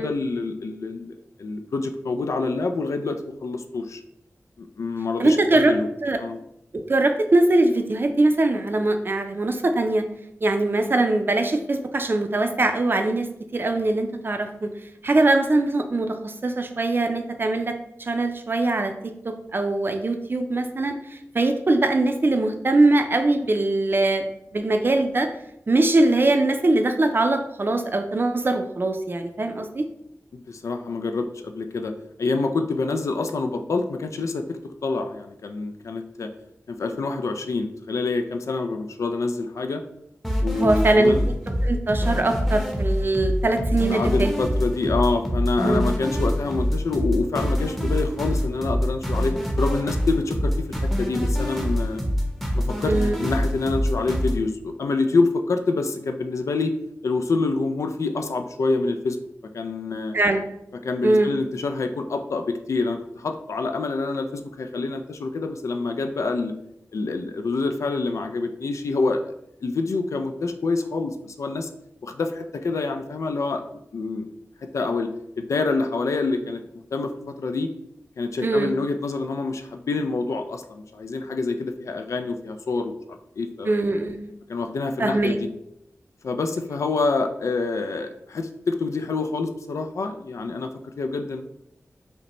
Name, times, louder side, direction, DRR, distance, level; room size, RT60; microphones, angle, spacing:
voice 1, 0.0-4.0 4.6-5.9 6.2-6.4 30.3-31.9 32.2-36.3 36.7-39.8 40.4-41.3 43.9-52.0 52.5-56.7 57.0-59.2 59.5-60.2 60.8-66.5 66.9-69.2 69.6-71.7 72.0-74.3 74.7-75.1 75.4-77.7 78.2-83.7 84.5-85.5 86.2-91.4, left 3 dB, 90° left, 6 dB, 0.3 m, -27 dB
voice 2, 5.2-5.7 6.0-6.2 6.7-10.0 10.4-13.3 13.5-14.7 15.0-17.7 18.0-25.3 25.7-29.9 40.5-41.1 41.6-44.3 45.6-45.8 52.9-53.2 60.1-60.4 61.0-61.3 78.4-78.7 83.7-84.3 85.0-85.4, right 2 dB, 45° right, 6 dB, 0.5 m, -22 dB
sound 1, 40.2-54.4, equal, 5° left, 0.7 m, -25 dB
5.1 x 2.1 x 3.0 m, 0.80 s
wide cardioid pair, 75°, 5 cm